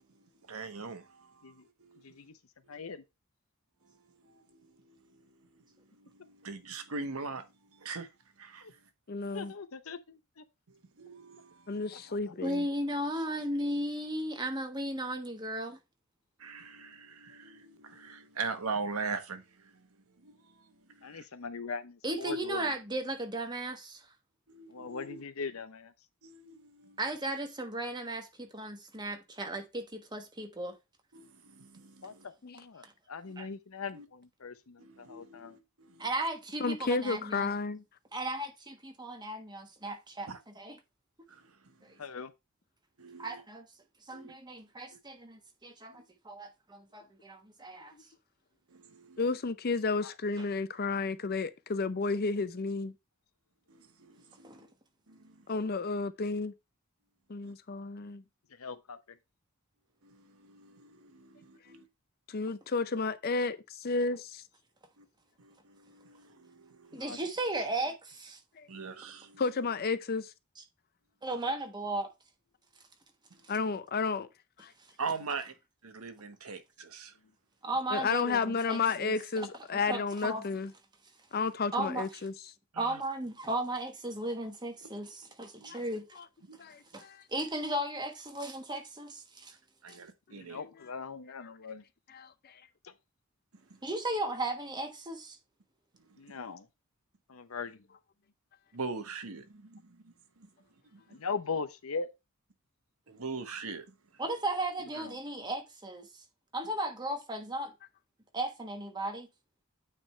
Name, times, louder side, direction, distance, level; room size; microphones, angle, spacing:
voice 1, 0.4-2.2 2.6-2.7 3.8-8.1 8.4-8.8 10.7-11.8 16.4-19.9 20.1-21.3 24.5-25.2 26.2-27.0 31.1-32.2 33.9-34.1 34.8-36.1 40.3-40.4 41.3-42.1 43.0-43.4 44.1-44.3 44.9-45.0 45.9-46.0 48.7-49.2 53.7-54.7 55.1-55.5 57.4-57.5 60.0-61.9 65.0-65.1 65.4-67.1 68.7-69.4 73.3-73.4 75.0-75.5 75.8-77.1 82.7-83.0 84.8-84.9 85.5-85.8 86.5-86.6 89.8-90.6 93.7-93.8 96.1-96.4 98.7-100.5 100.9-101.0 103.1-104.2, right 4 dB, 90° right, 1.2 m, -42 dB
voice 2, 2.7-3.0 8.6-8.7 9.3-10.4 21.0-22.6 24.7-25.9 32.0-32.1 32.5-35.5 42.0-42.3 58.6-59.0 66.9-67.2 90.3-91.8 96.2-96.6 97.3-97.8 101.1-102.1 105.0-105.2, left 5 dB, 75° left, 0.8 m, -40 dB
voice 3, 9.1-9.5 11.7-12.7 32.4-32.6 36.6-37.8 47.9-48.0 49.2-52.9 55.5-56.5 57.3-58.2 62.3-64.4 68.6-68.7 69.4-70.3 73.5-74.3 74.6-74.7 77.9-80.7 81.3-82.3 85.7-85.8 86.2-86.3 86.6-87.2 89.9-90.0 90.5-90.9 91.4-91.5 92.1-92.6, left 4 dB, 45° left, 0.6 m, -32 dB
voice 4, 12.4-15.8 22.0-24.0 27.0-30.7 32.8-32.9 33.4-33.5 36.0-37.5 38.1-40.3 40.6-40.8 43.2-43.7 44.1-47.9 54.4-54.7 66.9-68.4 71.2-72.1 77.6-79.5 79.7-80.4 81.7-82.0 82.8-86.1 86.9-87.0 87.3-89.5 89.9-90.0 93.8-95.4 104.2-106.2 106.5-107.7 108.3-109.3, right 1 dB, 20° right, 1.3 m, -35 dB
9.0 x 3.5 x 4.3 m
head